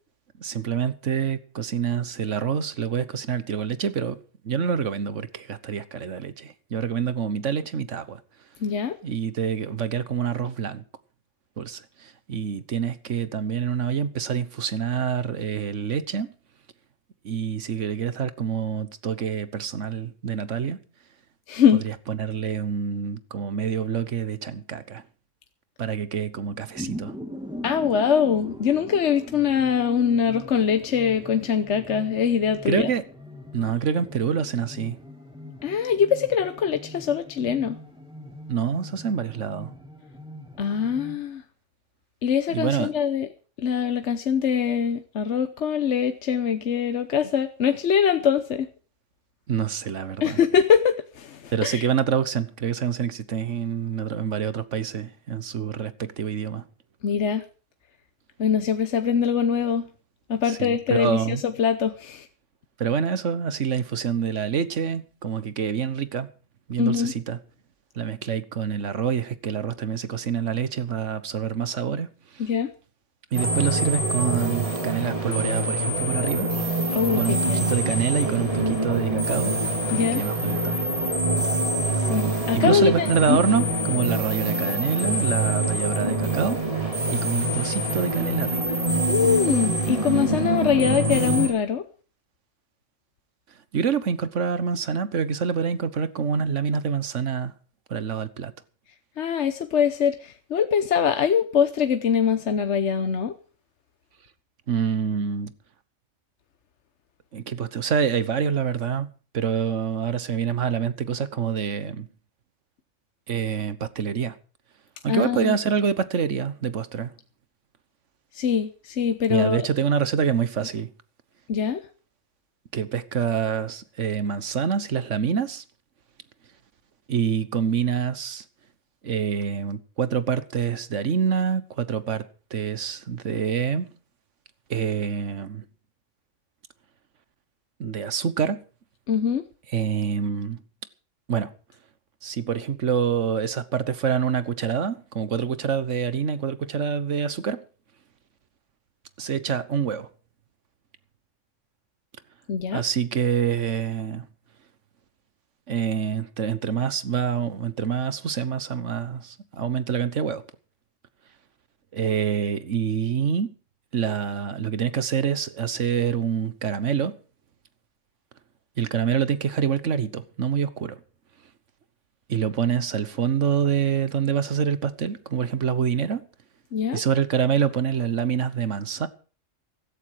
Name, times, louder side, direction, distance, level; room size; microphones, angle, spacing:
voice 1, 0.4-4.2 4.4-8.2 9.0-10.8 11.6-16.3 17.2-20.8 21.7-25.0 25.8-27.2 32.6-33.0 33.5-35.0 38.5-39.7 42.5-42.9 49.5-50.4 51.5-56.6 60.5-61.4 62.8-66.3 66.7-67.4 67.9-72.5 73.3-76.5 77.0-79.5 79.9-80.8 82.5-86.8 87.1-88.7 93.7-97.5 97.9-98.5 104.7-105.5 107.3-109.1 109.3-112.1 113.3-114.3 115.0-117.1 119.3-120.9 122.7-125.6 127.1-128.4 129.0-133.9 134.7-135.6 137.8-138.6 139.7-140.6 141.3-141.5 142.2-147.6 149.2-150.1 152.7-154.3 155.7-160.4 161.9-163.5 163.9-167.2 168.8-171.0 172.3-176.2 176.9-179.1, right 7 dB, 70° right, 1.5 m, -26 dB
voice 2, 8.6-9.0 21.5-21.8 27.6-32.9 35.6-37.8 40.6-41.4 42.2-43.3 43.6-48.7 50.2-51.9 57.0-57.4 58.4-59.8 60.3-62.3 66.8-67.1 72.4-72.7 76.9-77.7 79.9-80.2 82.0-83.4 89.1-91.8 99.2-103.3 115.1-115.5 118.3-119.6 121.5-121.8 139.1-139.4 152.5-152.8 176.7-177.0, left 7 dB, 65° left, 1.2 m, -23 dB
sound 1, 26.4-41.2, left 1 dB, 5° right, 2.6 m, -41 dB
sound 2, 73.3-91.5, right 1 dB, 25° right, 4.3 m, -25 dB
16.5 x 13.5 x 4.9 m
omnidirectional pair, 1.3 m